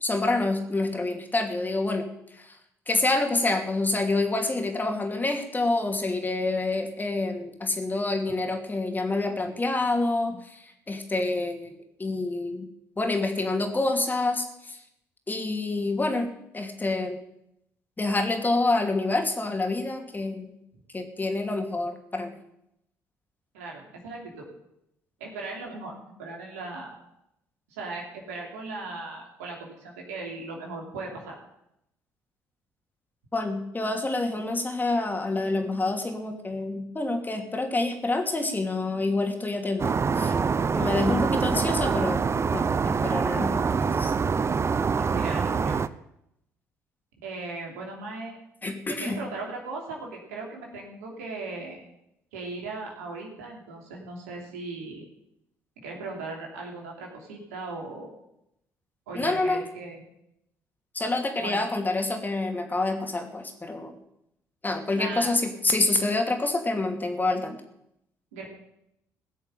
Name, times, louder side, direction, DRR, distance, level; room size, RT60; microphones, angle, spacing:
voice 1, 0.0-2.6 2.9-12.7 13.0-14.8 15.3-16.3 16.5-17.2 18.0-20.5 20.9-22.4 33.3-40.3 40.7-42.2 42.5-44.2 48.6-49.2 59.1-59.6 60.9-64.0 64.6-67.6, left 2 dB, 25° left, 4 dB, 2.7 m, -27 dB
voice 2, 23.5-24.5 25.2-26.9 27.7-31.4 45.0-45.8 47.2-48.4 48.8-51.8 52.3-55.0 55.8-58.1 59.1-60.0 61.4-61.7 64.9-65.3 68.3-68.5, right 3 dB, 85° right, 0 dB, 3.1 m, -38 dB
sound 1, 39.8-45.9, right 5 dB, 35° right, 0.7 m, -25 dB
16.0 x 6.5 x 9.2 m, 0.81 s
hypercardioid pair, 50°, 8 cm